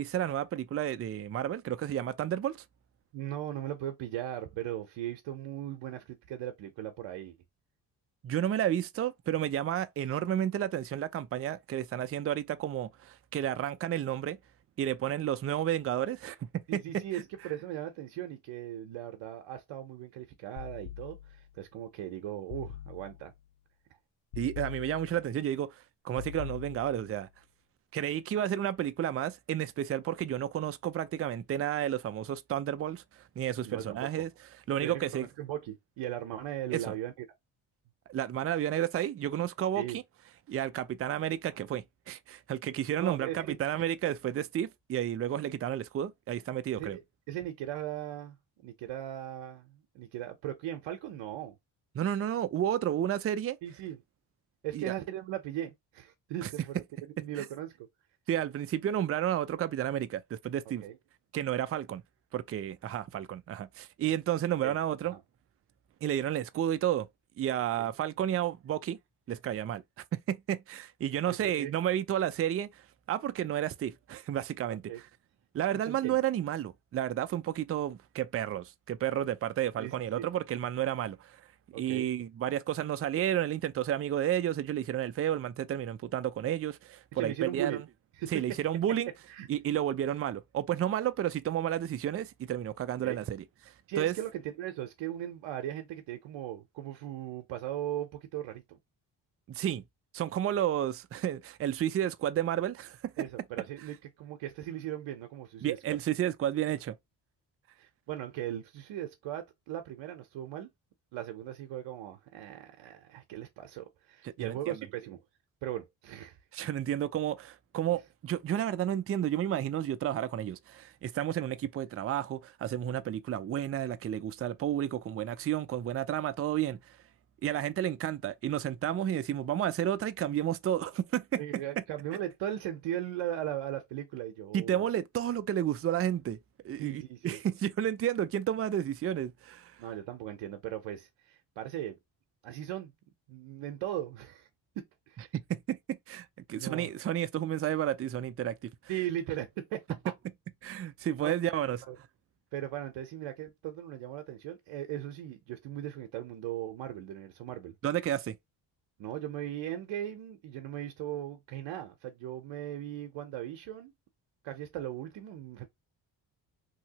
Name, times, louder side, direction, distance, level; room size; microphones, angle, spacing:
voice 1, 0.0-2.6 8.2-14.4 14.8-17.0 24.4-27.3 27.9-33.0 33.4-34.3 34.7-35.3 36.7-36.9 38.1-40.0 40.5-47.0 52.0-53.6 54.7-54.9 56.4-56.5 57.4-57.5 58.3-60.8 61.3-62.0 62.3-65.1 66.0-67.1 67.4-69.0 69.3-69.8 70.3-72.8 73.1-74.8 75.5-81.4 81.8-87.8 88.3-89.1 89.5-94.1 99.5-99.8 100.1-103.3 105.6-107.0 114.2-114.7 116.5-126.8 127.4-131.6 134.5-136.4 136.6-139.7 145.5-148.7 150.6-151.8 157.8-158.4, right 11 dB, 35° right, 0.4 m, -31 dB
voice 2, 3.1-7.4 16.7-23.3 33.6-34.3 34.8-37.1 39.8-40.0 43.0-43.6 46.7-47.0 47.3-48.4 48.6-51.6 53.6-54.0 54.6-57.9 60.8-61.0 64.6-64.8 65.1-65.2 67.8-67.9 71.3-71.7 74.9-75.0 75.8-76.2 79.8-80.3 81.7-82.1 87.2-87.8 88.2-88.3 89.3-89.5 93.0-93.2 93.9-98.8 103.2-106.0 107.8-110.7 111.1-115.2 115.6-116.4 131.4-134.9 136.8-137.4 139.8-142.0 142.4-142.9 143.3-144.5 144.8-145.3 146.5-146.9 148.9-149.8 151.2-151.3 151.9-152.0 152.5-157.7 159.0-163.9 164.4-165.7, right 12 dB, 80° right, 0.7 m, -38 dB
sound 1, 20.6-21.6 22.5-23.4 24.3-25.4 26.2-27.2, left 11 dB, 65° left, 0.7 m, -43 dB
3.1 x 2.7 x 2.8 m
supercardioid pair, 70°, 44 cm